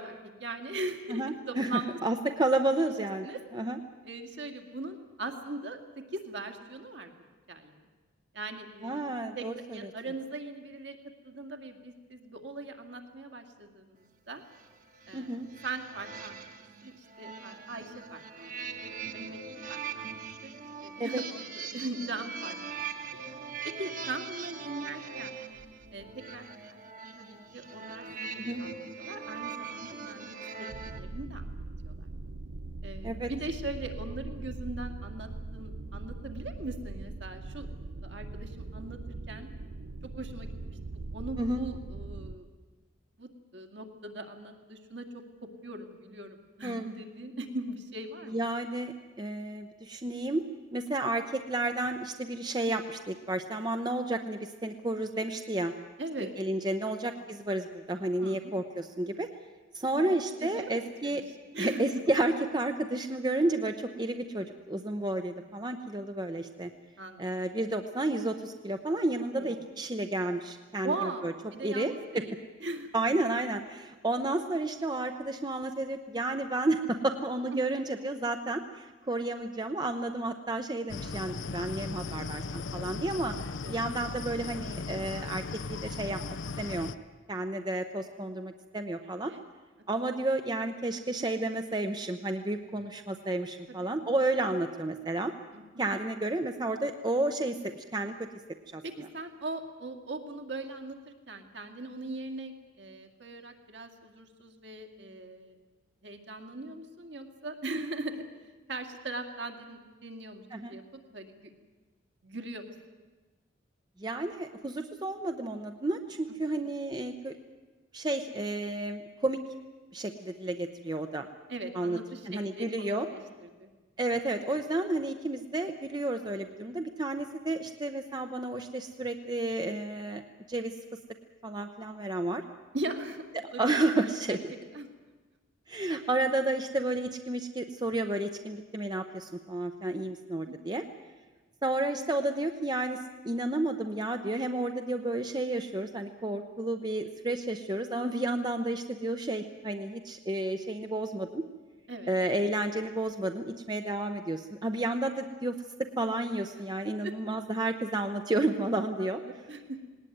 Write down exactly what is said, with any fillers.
Yani Hı hı. toplanması Aslında kalabalığız yani. düşünseniz, Hı hı. eee, şöyle, bunun aslında sekiz versiyonu var bu hikâyenin. Yani, eee, Ha, doğru tekra ya, söylüyorsun. aranıza yeni birileri katıldığında ve biz siz bir olayı anlatmaya başladığınızda, Hı eee, hı. sen farklı anlatırsın, işte, a Ayşe farklı anlatır, Mehmet farklı anlatır, işte, Evet. ondan sonra Can farklı anlatır. Peki, sen bunları dinlerken, eee, tekrar tekrar aslında tabii ki onlar sana bir Hı şey hı. anlatıyorlar, aynı zamanda kendi hissettiklerini de anlatıyorlar. Eee, bir de Evet. şöyle, onların gözünden anlattığın anlatabilir misin? Mesela şu arkadaşım anlatırken çok hoşuma gitmişti. Bu Hı onun hı. bu, ııı, bu, ııı, noktada anlattığı şuna çok kopuyorum, gülüyorum Hıı. dediğin bir şey var mı? Yani, eee, bir düşüneyim. Mesela erkeklerden, işte, biri şey yapmıştı ilk başta, "Aman ne olacak, hani, biz seni koruruz." demişti ya, işte, Evet. gelince, "Ne olacak ki biz varız burada, hani, niye Hıı. korkuyorsun?" gibi. Sonra, işte, Çocuğu eski etkilemiş. eski erkek arkadaşımı görünce, böyle, çok iri bir çocuktu, uzun boyluydu falan, kilolu, böyle, işte, Anladım. eee, bir doksan yüz otuz kilo falan. Yanında da iki Hımm. kişiyle gelmiş kendi gibi, böyle, Wow! çok Bir de iri. yalnız değil. Aynen, aynen. Ondan sonra, işte, o arkadaşım anlatıyor, diyor ki, "Yani ben onu görünce" diyor, "zaten koruyamayacağımı anladım." Hatta şey demiş, yani, "Güvenliğe mi haber versem?" falan diye ama bir yandan da, böyle, hani, eee, erkekliği de şey yapmak istemiyor, kendine de toz kondurmak istemiyor falan. Evet, tabii. Ama diyor, yani, "Keşke şey demeseymişim, hani, büyük konuşmasaymışım." Tabii. falan. O öyle anlatıyor mesela. Hı hı. Kendine göre mesela orada o şey hissetmiş, kendini kötü hissetmiş Peki, aslında. sen o o o bunu böyle anlatırken kendini onun yerine, eee, koyarak biraz huzursuz ve, eee, heyecanlanıyor musun? Yoksa karşı taraftan din dinliyormuş Hı gibi hı. yapıp, hani, gü gülüyor musun? Yani, huzursuz olmadım onun adına Hı çünkü, hı. hani, eee, kö şey, eee, komik bir şekilde dile getiriyor o da Evet, anlatış anlatırken, hani, şekli gülüyor. komikleştirdi. Evet, evet. O yüzden, hani, ikimiz de gülüyoruz öyle bir durumda. Bir tanesi de, işte, mesela bana o, işte, sürekli, eee, ceviz, fıstık falan filan veren var. Ya, o da güzelmiş Şey gerçekten. Arada da, işte, böyle, içki miçki soruyor, böyle, "İçkin bitti mi, ne yapıyorsun?" falan filan, "İyi misin Hı orada?" hı. diye. Sonra, işte, o da diyor ki, yani, s "İnanamadım ya." diyor. "Hem orada" diyor, "böyle şey yaşıyoruz, hani, korkulu bir süreç yaşıyoruz ama bir yandan da" işte, diyor, "şey, hani, hiç, eee, şeyini bozmadın, eee, Evet. eğlenceni bozmadın, içmeye devam ediyorsun. Ha, bir yandan da" diyor, "fıstık falan yiyorsun, yani, inanılmazdı, herkese anlatıyorum." falan diyor. Haklı.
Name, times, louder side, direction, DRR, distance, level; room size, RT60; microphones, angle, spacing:
voice 1, 0.0-1.9 3.2-3.4 4.0-5.8 6.1-7.1 7.5-7.8 8.3-11.0 11.2-14.4 15.1-16.4 16.8-19.4 19.7-20.2 20.4-20.5 20.8-22.9 23.6-25.4 25.9-26.8 27.2-30.7 31.0-32.1 32.8-37.7 38.0-39.0 39.3-39.5 40.0-42.5 43.2-48.4 56.0-56.3 58.2-58.5 59.9-60.8 61.0-61.2 61.5-61.8 67.0-67.5 69.3-69.7 70.8-72.3 72.6-72.9 77.5-77.6 83.5-83.8 89.0-89.4 93.7-94.0 95.5-95.9 98.8-105.6 106.0-108.2 108.7-110.8 111.1-111.5 112.2-112.7 116.3-116.4 121.5-123.7 124.5-124.6 132.7-133.2 133.5-133.6 134.0-134.4 134.7-134.9 140.5-140.7 151.9-152.1 157.0-157.1 159.0-159.9, right 2 dB, 65° right, 4 dB, 2.2 m, -40 dB
voice 2, 1.1-3.3 3.5-3.8 8.8-9.8 15.1-15.5 21.0-21.2 28.4-28.6 33.0-33.3 41.4-41.6 46.6-46.9 48.3-50.4 50.7-55.7 56.4-59.3 59.7-61.2 61.6-66.7 67.2-71.3 71.6-72.2 72.9-83.3 83.7-85.4 85.7-86.2 86.6-86.9 87.3-89.3 89.9-95.3 95.8-98.3 98.7-99.1 110.5-110.7 114.0-117.4 117.9-119.4 119.9-121.3 121.7-122.0 122.3-123.1 124.0-130.2 130.5-130.7 131.4-132.4 133.3-134.5 135.7-140.8 141.6-151.4 152.1-159.2, right 2 dB, 20° right, 6 dB, 0.7 m, -31 dB
sound 1, 14.4-31.0, right 5 dB, 40° right, 1.4 m, -41 dB
sound 2, 30.7-42.3, right 2 dB, 85° right, 0.7 m, -41 dB
sound 3, 80.9-87.0, left 4 dB, 80° left, 0.6 m, -37 dB
19.0 x 18.5 x 9.3 m, 1.3 s
head